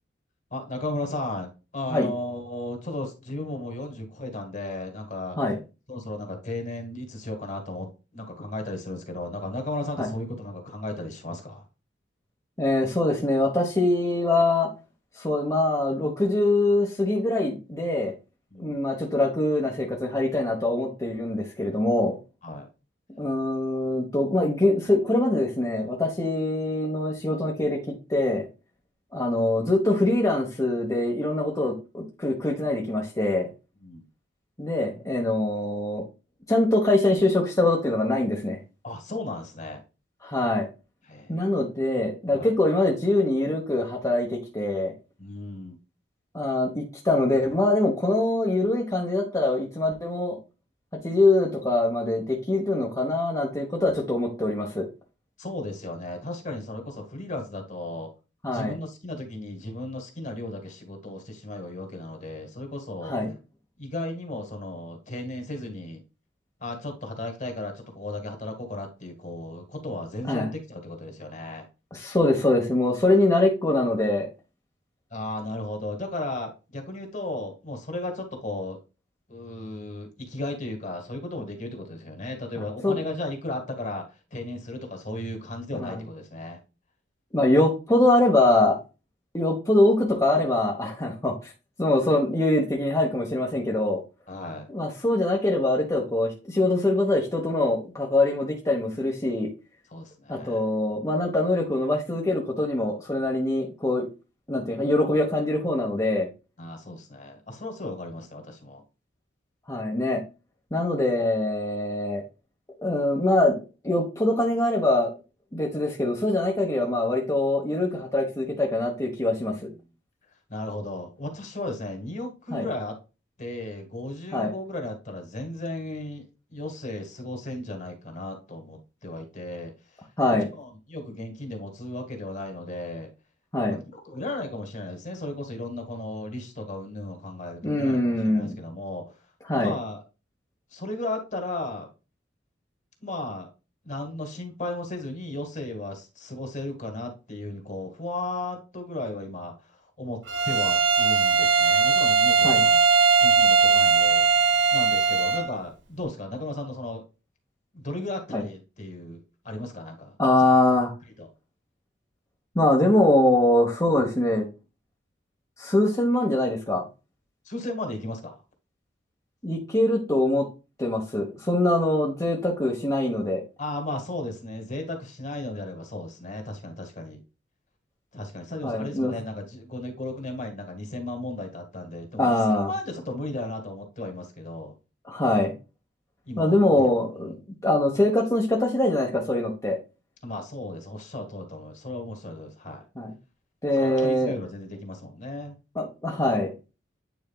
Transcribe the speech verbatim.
あ、中村さん、あはい、のーちょっと自分ももうよんじゅう超えたんで、なんか、はい、そろそろなんか定年いつしようかなと思っ、なんか考えたりするんですけど、なんか中村さんってはい。そういうことなんか考えたりしますか？えーそうですね。私は、そう、まあ、ろくじゅう過ぎぐらいで、うん。うんまあ、ちょっと楽な生活に入りたいなとは思っているんですけれども、はい。うーんと、まあ、げそこれまでですね、私の仕事の経歴って、あの、ずっとフリーランスでいろんなことをく食いつないできまして、うん。で、あの、ちゃんと会社に就職したことっていうのがないんですね。あ、そうなんですね。はい。へなので、だから結構今まで自由に緩く働いてきて、い。うん。あー、来たので、まあでもこの緩い感じだったらいつまでもはちじゅうとかまでできるのかななんていうことはちょっと思っております。そうですよね。確かにそれこそフリーランスだと、自はい。分の好きな時に自分の好きな量だけ仕事をしてしまえばいいわけなので、それこそはい。意外にもその定年せずに、あ、ちょっと働きたいからちょっとここだけ働こうかなっていう、こう、ことは全はい。然できちゃうってことですよね。そうです、そうです。もうそれに慣れっこなので、ああ、なるほど。だから逆に言うと、もうそれがちょっとこう、うー生きがいというか、そういうこともできるってことですよね。例えばあ、お金がそ、じゃあいくらあったから定年するとかそういう感じではないってことはい。ですね。まあ、よっぽどあれば、よっぽど奥とかあれば、あの、そう、そう、優位的に入るかもしれませんけど、はい。まあ、そうじゃなければ、ある程度こう、仕事することで人との関わりもできたりもするし、そうですあね。と、まあ、なんか能力を伸ばし続けることにも、それなりに、こう、なんていうか、喜びを感じる方なので、ああ、そうですね。あ、それはすごいわかりますね、私も。はいね。なので、うん、まあ、よっぽど金があれば別ですけど、そうじゃない限りは、まあ、割と緩く働き続けたいかなっていう気はします。なるほど。私はですね、におくはい。ぐらいあって、はい。ごじゅうごぐらいだったら全然余生過ごせんじゃないかなと思ってはいて、もはい。ちろんにおく現金で持つわけではないので、まあ、はい。におくいらないかもしれないですね。それこそいろんなこの利子とか云々を考えるうーといらないかもしれないですけん。ども、はい。まあ、それぐらいあったら、まあ、何の心配もせずに余生は過ごせるかなっていうふうに、こう、ふわーっとぐらいは今、思ってはいるんですね。もちろんにおくはい。今、現金で持っておかないので、なんですけど、なんか、どうですか中村さんのその、どれぐらいあったはい。らいいっていう、ありますかなんか、ざっああ、くりと。まあでも、そうですね。数千万じゃないですか。数千万でいきますか？いけると思ってます。そんなあの、贅沢しないので。ああー、まあそうですね。贅沢しないのであればそうですね。確かに確かに。確かに。さでもはい。あれですよね。なんかじゅうごねん、ご、ろくねんまえになんかにせんまん問題ってあったんで、でもにせんまん円あってちょっと無理だよなと思ってはいますけど、あ、はい。まあで今、ね、も、うん。あの、生活の仕方次第じゃないですか、そういうのって。まあそうです。おっしゃる通りだと思います。それは面白いと思います。はい。はい。それを切り詰めればで、全然できますもんね。ま、はい。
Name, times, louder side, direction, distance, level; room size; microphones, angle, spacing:
voice 1, 0.5-5.4 5.9-7.9 8.1-11.6 18.5-18.8 22.4-22.7 33.8-34.0 38.8-39.8 41.0-41.4 42.3-42.5 45.2-45.8 55.4-58.1 58.5-63.1 63.8-66.0 66.6-71.7 75.1-78.8 79.3-84.0 84.3-86.6 94.3-94.7 99.9-100.7 106.6-108.8 119.5-119.7 120.5-123.0 123.4-126.2 126.5-129.7 130.5-133.1 133.7-139.2 139.6-140.0 140.7-141.9 143.0-143.5 143.8-150.2 150.4-152.8 153.2-157.0 157.7-160.6 161.2-161.3 167.5-168.4 173.6-177.2 178.1-184.7 186.3-187.4 190.2-192.9 193.7-195.6, left 2 dB, 45° left, 2.0 m, -35 dB
voice 2, 12.6-14.7 15.2-18.1 18.6-22.1 23.2-27.8 28.1-28.4 29.1-33.5 34.6-36.0 36.5-38.6 40.2-40.7 41.3-44.9 46.3-50.4 51.0-54.9 58.4-58.7 63.1-63.3 70.3-70.5 71.9-74.3 82.8-83.0 85.7-86.0 87.3-88.8 89.3-91.5 91.8-94.0 94.7-99.5 100.3-104.1 104.5-106.3 109.7-110.2 110.7-112.2 112.8-113.6 113.8-115.1 115.5-119.7 122.5-122.7 124.3-124.5 130.2-130.5 133.5-133.8 137.6-138.6 139.5-139.7 152.4-152.6 158.3-158.4 160.2-160.9 162.5-164.5 165.6-166.8 169.4-170.4 170.8-173.4 178.6-179.2 182.2-182.7 185.1-185.5 186.4-187.4 187.6-189.8 193.0-193.1 193.6-194.3 195.7-196.5, left 2 dB, 20° left, 1.3 m, -23 dB
Bowed string instrument, 150.3-155.5, right 5 dB, 80° right, 1.4 m, -19 dB
9.4 x 4.6 x 2.3 m
head